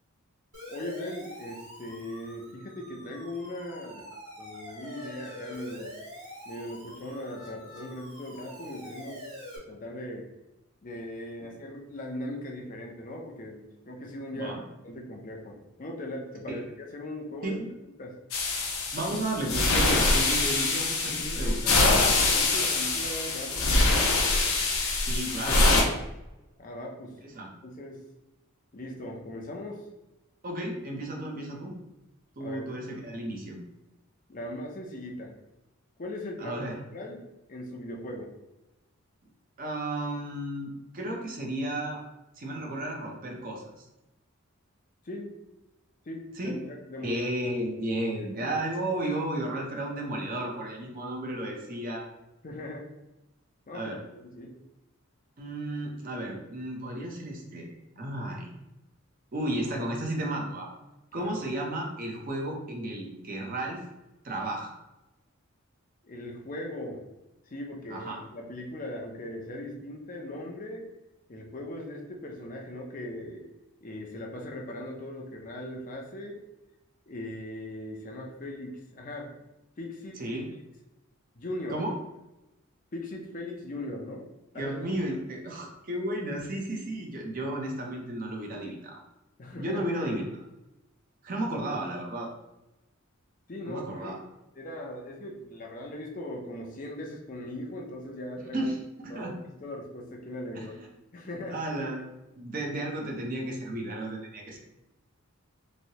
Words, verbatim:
Oye, Nain, este, fíjate que traigo una, eh, una idea acá medio, medio locochona para pasar un ratito el rato y decimos, tratar de, de hacer la dinámica diferente, ¿no? Porque pues, creo que ha sido un día Va. bastante complejo. ¿No te, la- te parece que hacer un juego de Sí, preguntas? vamos a darle. ¿Listo? ¿Listo? ¿Va? Sí, claro. Ah, va, pues, Empieza. entonces, listo, comenzamos. Ok, empieza tú, empieza tú. A Tú, tú ver, eres el que da el inicio. la más sencillita. ¿Cuál es el A plan ver. central en su videojuego? am, creo que sería, si me recuerdo, era romper cosas. Sí, sí, ¿Sí? demoler, demoler. Bien, bien. Ah, obvio, obvio. Ralph era un demoledor, por el mismo nombre lo decía. A No, ver. sí, sí. mm, a ver, mm, podría ser este. Ay. Uy, esta, con esta sí te mato, ¿ah? A ¿Cómo ver, se llama el juego en el que Ralph trabaja? el juego, sí, porque Ajá. la película, aunque sea distinta el nombre, el juego es de este personaje, ¿no? Que eh, se la pasa reparando todo lo que Ralph hace. Eh, se llama Félix, ajá, Fixit Sí. Félix Junior ¿Cómo? Fixit Félix Junior, ¿no? Dios Algo mío, así. eh, ¡ah! Qué buena, sí, sí, sí. Yo, yo honestamente no lo hubiera adivinado. Yo no lo hubiera adivinado. No me acordaba, la verdad. Sí, No me no, acordaba. sí, era, es que la verdad lo he visto como cien veces con mi hijo, entonces ya traigo toda, casi toda la respuesta aquí en la lengua. Ala, de, de algo te tenía que servir, de algo te tenía que servir.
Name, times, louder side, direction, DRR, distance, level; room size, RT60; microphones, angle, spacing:
Siren, 0.5-9.6, equal, 75° right, 1.4 m, -45 dB
voice 1, 0.7-4.1 4.4-5.9 6.5-9.2 9.7-10.3 10.8-14.6 14.8-17.6 18.0-18.1 21.1-24.1 26.6-27.1 27.6-28.0 28.7-29.8 32.4-32.7 34.3-35.3 36.0-36.6 36.9-38.3 45.0-45.4 46.1-47.2 52.4-52.9 53.7-54.6 61.1-61.3 66.0-67.0 67.5-70.9 71.3-73.4 73.8-76.4 77.1-79.3 79.8-80.2 81.4-81.8 82.9-84.2 84.5-84.8 89.4-89.8 93.5-94.1 94.5-98.7 99.1-100.7 101.1-101.6, left 1 dB, 40° left, 0 dB, 0.5 m, -39 dB
sound 1, 18.3-25.8, left 2 dB, 80° left, 0.7 m, -24 dB
voice 2, 18.9-21.7 25.0-25.9 27.3-27.5 30.4-31.7 32.4-33.6 36.4-36.8 39.6-42.0 42.4-43.8 46.4-46.6 47.0-52.1 53.7-54.0 55.4-58.5 59.3-60.7 61.1-63.8 64.2-64.8 67.9-68.2 80.2-80.5 81.7-81.9 84.5-89.0 89.6-90.4 91.2-92.3 93.6-94.2 98.5-98.8 99.0-99.3 100.5-100.7 101.5-102.1 102.4-104.6, right 1 dB, 40° right, 0 dB, 0.6 m, -33 dB
3.1 x 2.7 x 2.8 m, 0.96 s
head